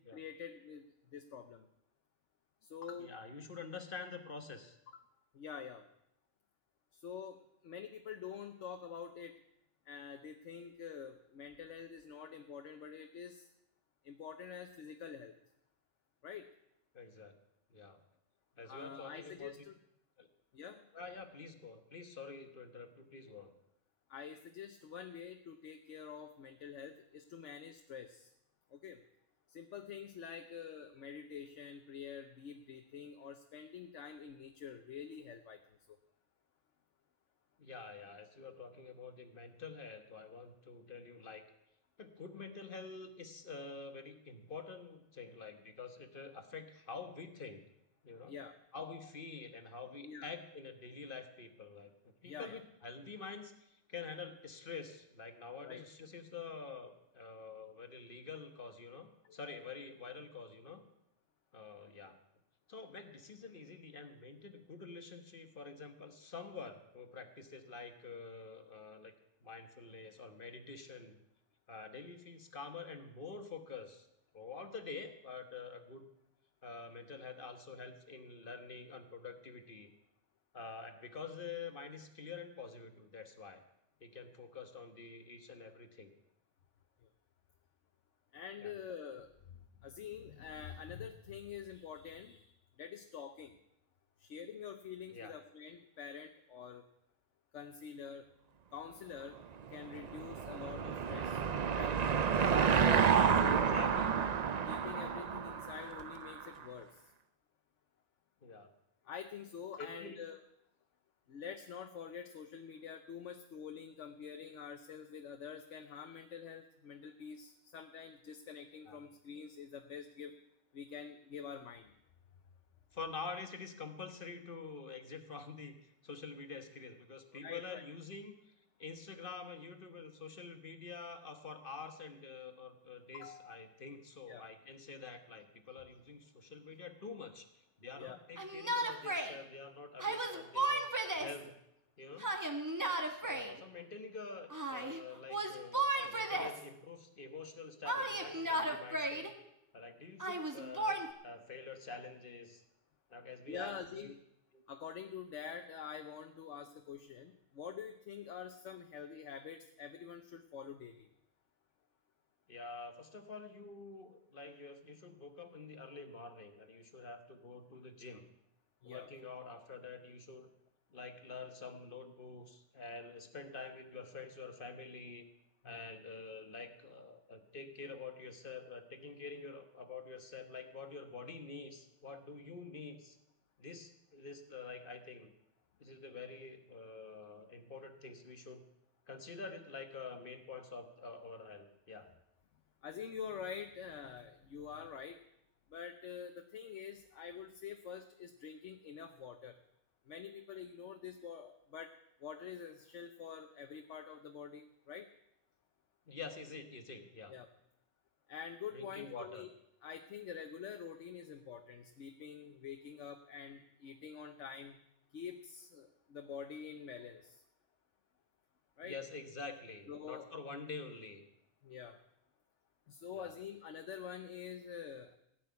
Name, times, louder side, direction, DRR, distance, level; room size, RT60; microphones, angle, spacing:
voice 1, 0.1-0.8 1.1-1.7 2.6-3.1 4.9-5.0 5.3-5.8 6.9-7.4 7.6-9.3 9.9-13.5 14.0-15.3 16.2-16.5 18.6-19.7 20.5-20.9 24.1-28.3 28.7-29.0 29.5-35.6 35.9-36.0 48.3-49.1 50.0-50.3 52.2-52.6 55.6-55.8 58.4-58.5 59.2-59.6 88.3-89.3 89.8-93.6 94.2-96.8 97.5-98.3 98.7-99.4 99.7-101.4 101.7-101.9 103.0-104.2 104.7-107.0 109.0-110.4 111.3-120.3 120.7-121.9 127.3-127.8 133.1-133.6 134.3-134.4 138.0-138.2 153.5-154.1 154.7-161.1 168.8-169.1 175.6-175.8 192.8-195.2 195.7-199.6 200.1-201.9 202.2-205.1 207.3-207.5 208.3-209.5 209.8-214.8 215.1-217.4 218.8-219.0 219.9-220.3 221.6-222.0 222.9-225.2, left 7 dB, 90° left, 6 dB, 1.1 m, -47 dB
voice 2, 3.0-4.8 16.9-17.3 17.7-18.0 18.5-19.5 20.2-20.3 20.9-23.5 37.6-41.4 42.0-47.6 48.0-48.3 48.7-60.8 61.5-62.2 62.7-69.1 69.4-71.2 71.7-74.1 74.3-76.1 76.6-79.9 80.5-83.6 84.0-86.1 88.6-88.7 95.1-95.3 100.4-100.6 103.5-104.1 108.4-108.7 109.8-110.2 118.9-119.0 122.9-128.5 128.8-140.8 141.2-141.6 142.0-142.3 143.1-149.3 149.7-152.6 153.1-154.1 154.5-154.6 162.5-168.3 168.8-170.5 170.9-175.2 175.6-183.2 183.6-185.3 185.8-188.6 189.1-192.1 206.1-207.4 208.7-209.5 218.8-221.2 223.1-223.3, left 4 dB, 50° left, 7 dB, 1.5 m, -48 dB
Car passing by / Engine, 99.6-106.5, right 7 dB, 45° right, 0.6 m, -30 dB
Yell, 138.4-139.3 140.0-141.4 142.2-143.5 144.5-145.0 145.3-146.6 147.9-149.3 150.2-151.1, right 1 dB, 15° right, 1.2 m, -35 dB
16.5 x 6.1 x 9.5 m, 0.80 s
omnidirectional pair, 1.2 m